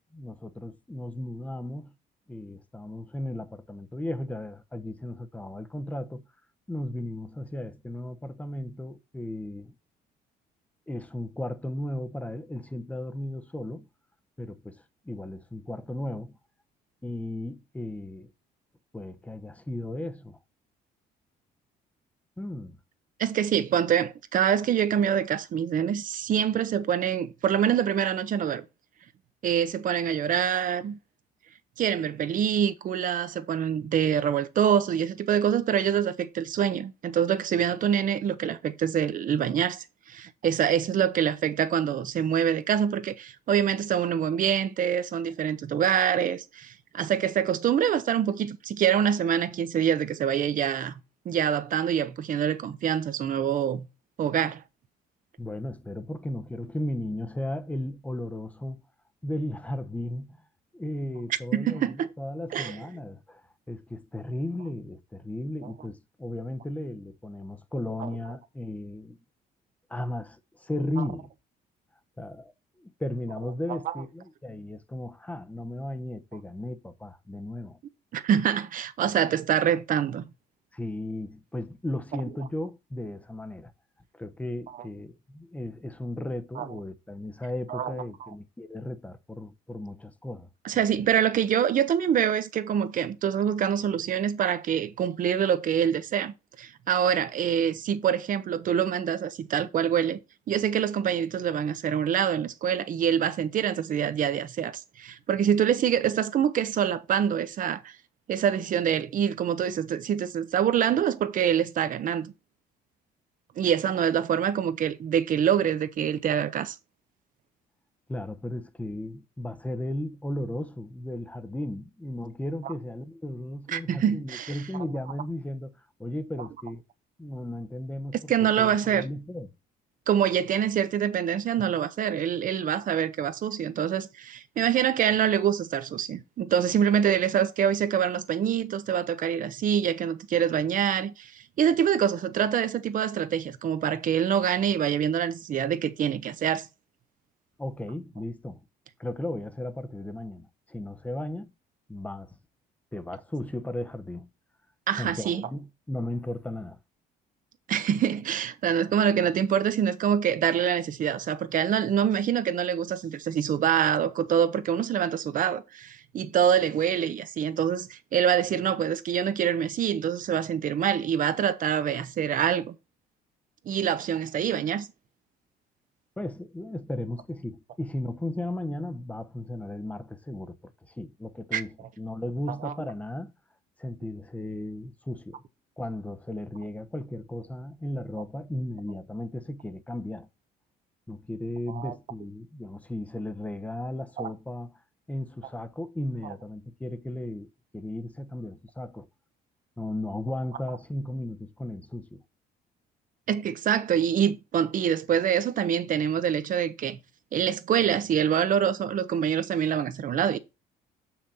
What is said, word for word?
Nosotros nos mudamos y estábamos en el apartamento viejo, ya allí se nos acababa el contrato, nos vinimos hacia este nuevo apartamento. Eh, es un cuarto nuevo para él, él siempre ha dormido solo, pero pues igual es un cuarto nuevo y eh, puede que haya sido eso. Mm, Es que sí, ponte, cada vez que yo he cambiado de casa, mis nenes siempre se ponen, por lo menos la primera noche no duermen, eh, se ponen a llorar, quieren ver películas, se ponen de revoltosos y ese tipo de cosas, pero a ellos les afecta el sueño. Entonces lo que estoy viendo a tu nene, lo que le afecta es el, el bañarse. Esa, eso es lo que le afecta cuando se mueve de casa, porque obviamente está en un nuevo ambiente, son diferentes lugares. Hasta que se acostumbre va a estar un poquito, siquiera una semana, quince días de que se vaya ya, ya adaptando y ya cogiéndole confianza a su nuevo hogar. bueno, espero porque no quiero que mi niño sea el oloroso del jardín eh, todos los- todas las semanas. Es que es terrible, es terrible. Y pues obviamente le, le ponemos colonia. Eh, además, se ríe. O sea, terminamos de vestirlo y ahí es como, ja, no me bañé, te gané, papá, de nuevo. O sea, te está retando. Sí, pues lo siento yo de esa manera. Creo que, que es, es un reto o está en esa época de que me quiere retar por, por muchas cosas. O sea, sí, pero lo que yo, yo también veo es que como que tú estás buscando soluciones para que cumplir de lo que él desea. Ahora, eh, si por ejemplo tú lo mandas así tal cual huele, yo sé que los compañeritos le van a hacer a un lado en la escuela y él va a sentir necesidad ya de asearse. Porque si tú le sigues, estás como que solapando esa, esa decisión de él. Y como tú dices, te- si te se está burlando es porque él está ganando. Y esa no es la forma como que de que logres de que él te haga caso. Claro, pero es que va a ser el oloroso del jardín y no quiero que sea el oloroso del jardín. No quiero que me llamen diciendo, oye, pero es que no, no entendemos Es por que qué no lo va a todo hacer. huele feo. Como ya tiene cierta independencia, no lo va a hacer. Él, él va a saber que va sucio. Entonces, me imagino que a él no le gusta estar sucio. Entonces, simplemente dile, sabes que hoy se acabaron los pañitos, te va a tocar ir así, ya que no te quieres bañar. Y ese tipo de cosas. Se trata de ese tipo de estrategias, como para que él no gane y vaya viendo la necesidad de que tiene que hacerse. Ok, listo. Creo que lo voy a hacer a partir de mañana. Si no se baña, vas, te vas sucio para el jardín. Ajá, Aunque sí. no me importa nada. O sea, no es como lo que no te importa, sino es como que darle la necesidad. O sea, porque a él no, no me imagino que no le gusta sentirse así sudado, con todo, porque uno se levanta sudado y todo le huele y así. Entonces él va a decir, no, pues es que yo no quiero irme así, entonces se va a sentir mal y va a tratar de hacer algo. Y la opción está ahí, bañarse. Pues esperemos que sí. Y si no funciona mañana, va a funcionar el martes seguro, porque sí, lo que tú dices, no le gusta para nada sentirse sucio. Cuando se le riega cualquier cosa en la ropa, inmediatamente se quiere cambiar. No quiere vestir, digamos, si se le rega la sopa en su saco, inmediatamente quiere que le quiere irse a cambiar su saco. No, no aguanta cinco minutos con el sucio. Es que exacto, y, y, pon- y después de eso también tenemos el hecho de que en la escuela, si él va oloroso, los compañeros también la van a hacer a un lado.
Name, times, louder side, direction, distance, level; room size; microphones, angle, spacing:
voice 1, 0.1-1.9 2.3-6.3 6.7-9.8 10.9-13.9 14.4-16.4 17.0-18.3 18.9-20.4 22.4-22.8 55.4-58.8 59.2-60.4 60.7-63.4 63.7-69.2 69.9-71.3 72.2-72.5 72.8-77.8 80.7-83.7 84.1-90.8 118.1-126.8 127.2-129.5 147.6-148.6 149.0-151.5 151.9-152.3 152.9-154.3 154.9-156.8 176.2-183.3 183.8-185.4 185.8-190.3 191.1-194.8 195.1-199.1 199.8-202.2, left 1 dB, 10° left, 0.9 m, -35 dB
voice 2, 23.2-28.6 29.4-31.0 31.8-50.9 51.2-53.9 54.2-54.6 61.5-62.1 62.5-62.8 73.9-74.0 78.1-80.3 86.6-86.7 87.7-88.0 90.6-100.2 100.5-107.9 108.3-112.3 113.6-116.7 123.7-124.6 128.3-129.1 130.1-146.7 154.9-155.5 157.7-172.7 173.7-174.9 181.5-181.6 182.6-182.7 191.7-191.9 194.2-194.3 203.3-207.0 207.3-210.4, right 9 dB, 50° right, 1.0 m, -25 dB
7.1 x 5.9 x 4.2 m
cardioid pair, 110°, 17 cm